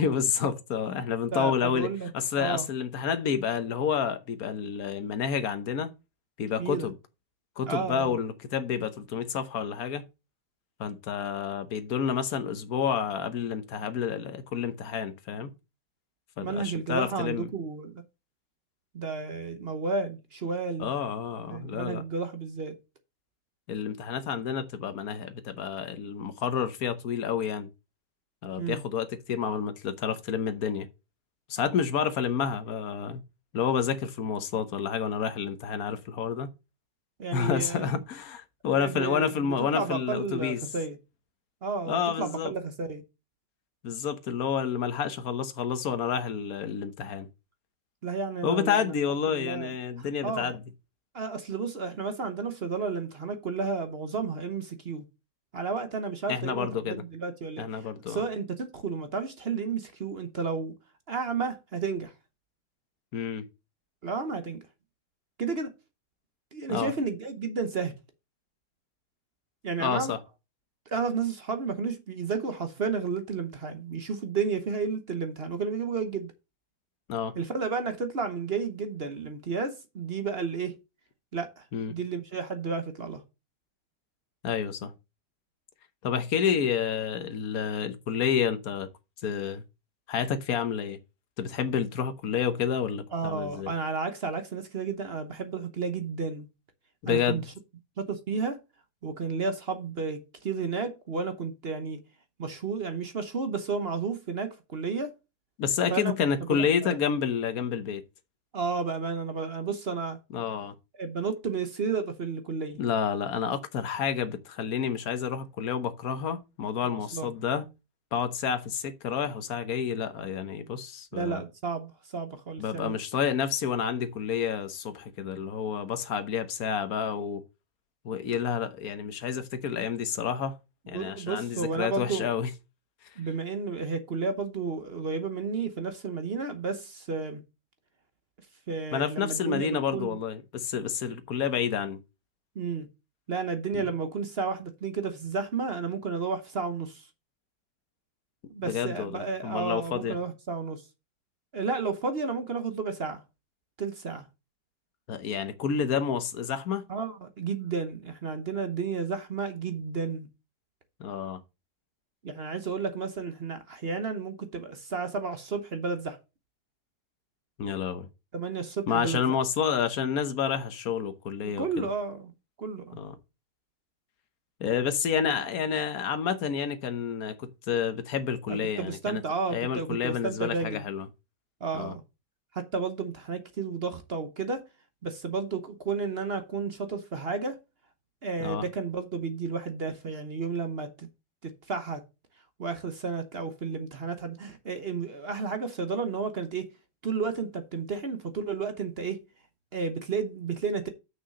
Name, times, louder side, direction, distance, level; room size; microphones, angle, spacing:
voice 1, 0.0-5.9 6.4-6.9 7.6-10.0 10.8-15.5 16.4-17.5 20.8-22.0 23.7-27.7 28.4-30.9 31.5-33.2 33.5-36.5 37.3-40.6 41.9-42.5 43.8-47.3 48.4-50.6 56.3-57.0 57.6-58.2 63.1-63.5 66.7-66.9 69.8-70.2 77.1-77.3 81.7-82.0 84.4-84.9 86.0-88.9 89.2-89.6 90.1-91.0 91.4-93.7 97.0-97.5 105.6-108.0 110.3-110.7 112.8-117.7 118.1-121.4 122.6-127.4 128.0-130.5 130.9-132.5 138.9-142.0 143.7-143.9 148.6-150.2 155.1-156.8 161.0-161.4 167.6-168.1 168.9-171.9 172.9-173.1 174.6-179.2 179.5-181.1 181.7-181.9 188.4-188.7, left 7 dB, 60° left, 1.4 m, -29 dB
voice 2, 1.3-2.1 2.4-2.7 6.6-6.9 7.7-8.2 16.4-17.9 18.9-20.9 21.5-22.8 28.6-28.8 37.2-37.9 38.7-41.0 41.6-43.0 48.0-48.9 49.3-49.7 50.0-50.5 51.1-55.0 55.5-57.7 58.1-60.7 61.1-62.1 64.0-64.6 65.4-65.7 66.5-67.9 69.6-70.1 70.9-76.3 77.4-80.8 81.3-83.2 93.1-96.5 97.1-97.4 98.0-98.6 99.0-102.0 102.4-105.1 105.9-106.1 106.5-107.0 108.5-110.2 111.0-112.8 116.8-117.3 121.1-122.9 130.9-132.3 133.2-137.4 138.7-140.2 142.5-142.9 143.3-147.0 148.5-150.8 151.5-153.2 153.8-154.2 156.9-160.3 162.2-166.2 168.3-169.4 171.4-172.3 172.6-173.0 178.8-180.8 181.6-182.0 182.5-184.6 185.0-187.6 188.2-191.1 191.4-192.0 192.6-196.7 197.0-199.2 199.7-200.9, right 5 dB, 45° right, 1.0 m, -32 dB
6.5 x 6.0 x 5.5 m
omnidirectional pair, 1.8 m